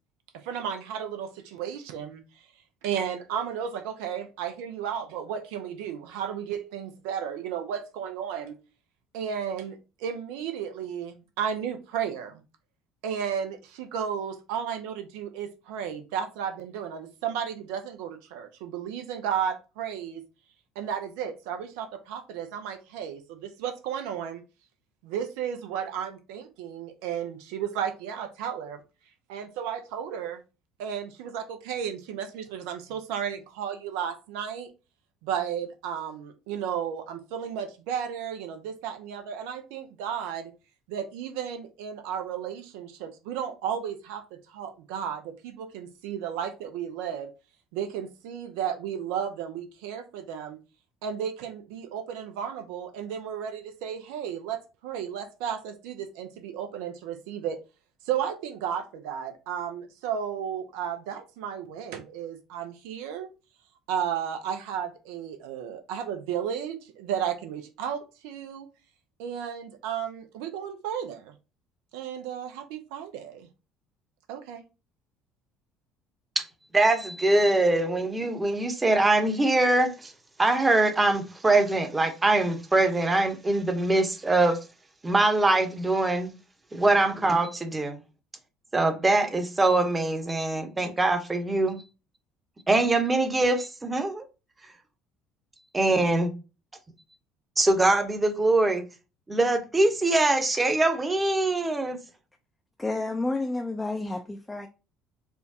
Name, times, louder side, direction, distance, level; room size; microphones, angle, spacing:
voice 1, 0.4-2.4 2.8-8.5 9.1-12.4 13.0-20.2 20.8-24.4 25.0-28.8 29.3-30.4 30.8-34.7 35.2-40.5 40.9-47.3 47.7-50.6 51.0-57.6 58.0-63.3 63.9-68.7 69.2-71.3 71.9-73.5 74.3-74.6, right 8 dB, 70° right, 0.5 m, -33 dB
voice 2, 76.7-80.1 80.4-84.6 85.0-86.3 86.7-88.0 88.7-91.8 92.7-94.2 95.7-96.3 97.6-98.8 99.3-102.0, right 2 dB, 20° right, 0.8 m, -23 dB
voice 3, 102.8-104.7, left 2 dB, 15° left, 0.5 m, -30 dB
4.4 x 2.2 x 2.7 m
hypercardioid pair, 60°, 0 cm